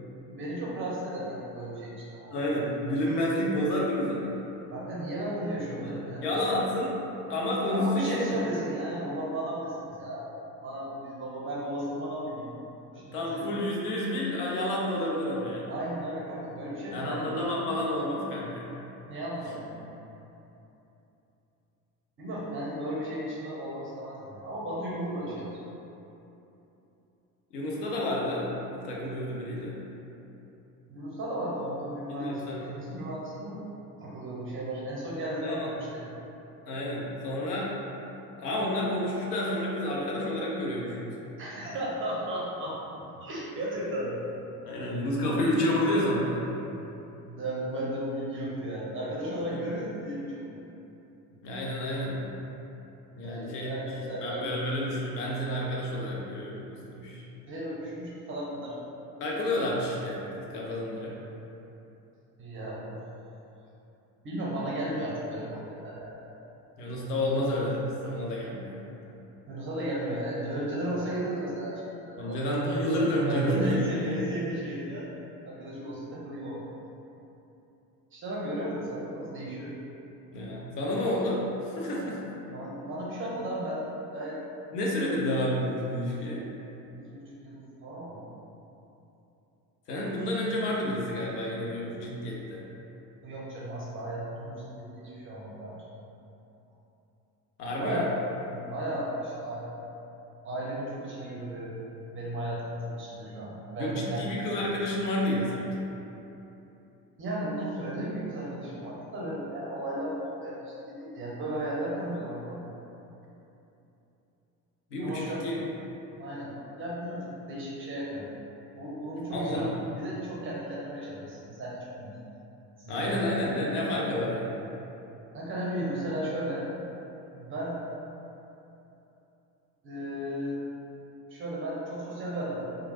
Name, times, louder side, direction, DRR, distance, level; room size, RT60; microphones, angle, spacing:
voice 1, 0.2-2.4 4.7-6.2 7.7-10.3 10.6-12.5 13.3-13.5 15.7-17.3 19.1-19.9 22.2-25.6 30.9-33.6 34.0-36.1 41.4-44.2 47.2-50.6 53.2-54.5 57.5-58.8 62.4-63.0 64.2-66.1 69.5-75.1 75.5-76.6 78.1-79.7 82.5-84.4 86.9-88.2 93.2-95.8 97.8-98.1 98.5-99.7 100.4-101.8 102.1-104.3 107.2-112.7 115.0-115.4 116.2-118.3 118.7-122.2 122.8-123.3 125.3-126.6 127.3-127.8 129.8-130.6 131.3-132.6, right 1 dB, 25° right, -6 dB, 0.6 m, -35 dB
voice 2, 2.3-4.3 5.8-7.0 7.3-8.2 12.9-15.7 16.9-18.7 27.5-29.8 32.1-33.1 35.4-35.7 36.7-37.7 38.4-41.2 44.7-46.5 49.5-49.6 51.4-52.5 53.2-53.8 54.2-57.2 59.2-61.1 66.8-68.9 72.2-74.2 80.3-82.2 84.7-86.4 89.9-92.7 97.6-98.1 103.8-105.9 114.9-115.6 119.3-119.8 122.9-124.8, left 1 dB, 70° left, -4 dB, 0.7 m, -30 dB
2.9 x 2.3 x 2.7 m, 3.0 s
figure-of-eight pair, 60°, 50 cm